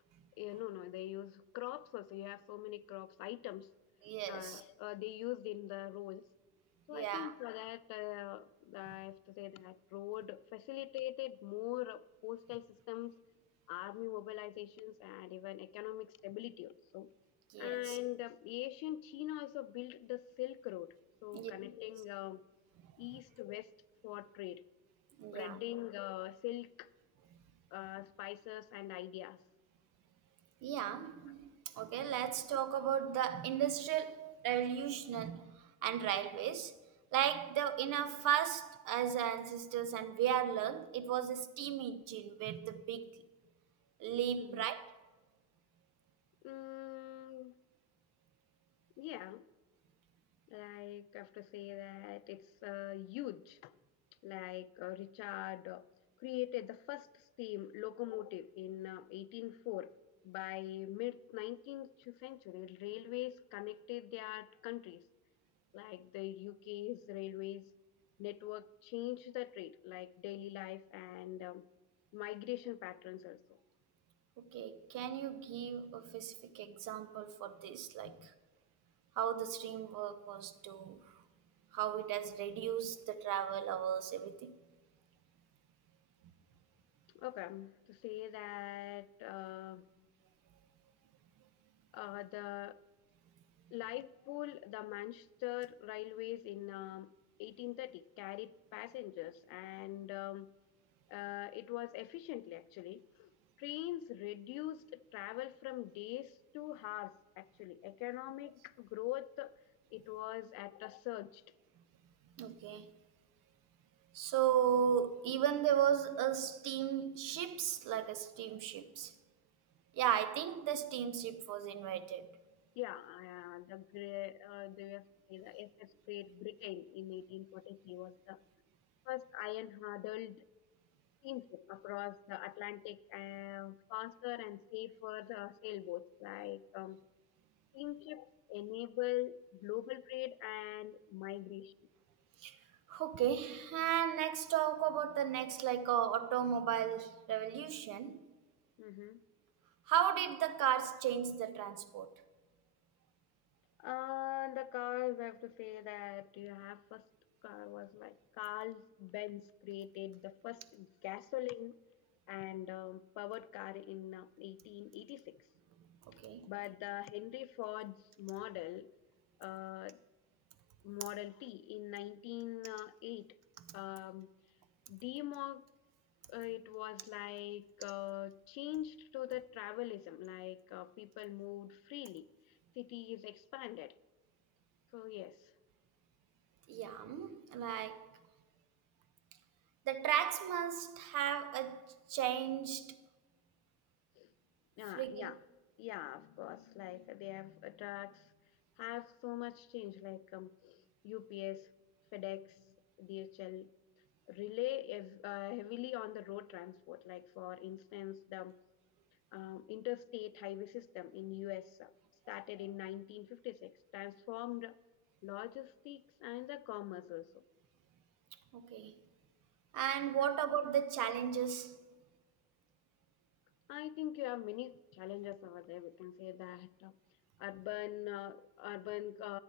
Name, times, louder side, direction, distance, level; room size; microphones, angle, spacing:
voice 1, 0.4-3.7 4.3-6.3 6.9-13.2 13.7-17.1 17.6-20.9 21.2-22.4 23.0-23.7 24.0-24.6 25.3-26.9 27.7-29.4 44.4-44.7 46.4-47.5 49.0-49.4 50.5-53.7 54.2-55.9 56.2-59.9 60.2-65.0 65.7-67.6 68.2-71.7 72.1-73.6 78.0-78.3 87.1-90.1 91.9-92.8 93.7-97.1 97.4-100.5 101.1-103.3 103.6-109.5 109.9-111.4 122.8-128.4 129.1-130.4 131.2-137.0 137.7-141.7 148.8-149.2 153.8-157.0 157.4-161.7 162.3-165.4 166.5-168.9 169.4-170.0 170.8-173.3 173.7-174.3 174.9-175.6 176.3-182.3 182.8-183.9 184.9-185.5 194.2-194.3 194.8-195.4 195.8-198.3 198.8-201.7 202.1-203.7 204.3-208.6 209.3-211.9 212.3-214.7 215.2-217.4 223.7-226.9 227.4-229.4, left 17 dB, 85° left, 0.5 m, -43 dB
voice 2, 4.0-4.6 6.9-7.3 17.5-18.0 21.3-21.5 25.2-25.6 30.6-36.7 37.1-43.1 44.0-44.9 74.4-78.3 79.2-81.2 81.7-84.6 112.4-112.9 114.1-119.1 119.9-122.3 142.4-142.6 142.9-148.2 149.9-152.1 166.1-166.5 186.7-188.1 189.9-192.9 195.0-195.3 218.5-218.9 219.7-221.8, right 10 dB, 70° right, 0.9 m, -35 dB
13.5 x 7.8 x 4.2 m
cardioid pair, 105°, 33 cm